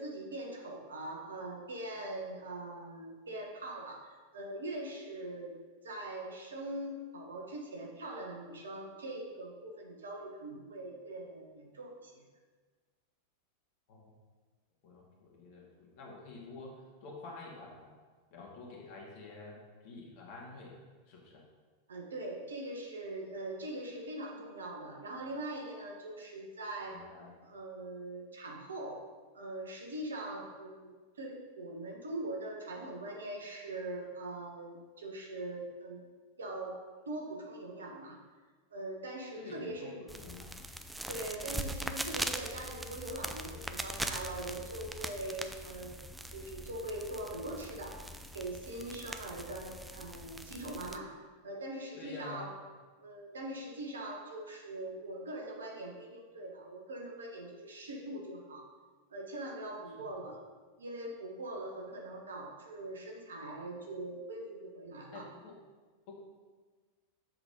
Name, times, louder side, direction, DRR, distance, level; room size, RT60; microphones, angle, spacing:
voice 1, 0.0-5.6 5.8-12.1 21.9-27.1 27.4-29.1 29.3-38.2 38.7-40.0 41.1-46.0 46.3-48.1 48.3-52.6 53.0-58.6 59.1-60.4 60.8-65.3, right 1 dB, 70° right, 0 dB, 1.2 m, -42 dB
voice 2, 14.8-16.7 17.0-17.9 18.3-19.5 19.8-20.8 21.1-21.4 26.9-27.3 39.3-40.6 51.9-52.5 65.1-65.6 66.1-66.2, left 3 dB, 45° left, -2 dB, 1.9 m, -48 dB
sound 1, 40.1-51.0, right 1 dB, 5° right, 0.4 m, -41 dB
7.7 x 3.9 x 5.3 m, 1.4 s
figure-of-eight pair, 90°, 0 cm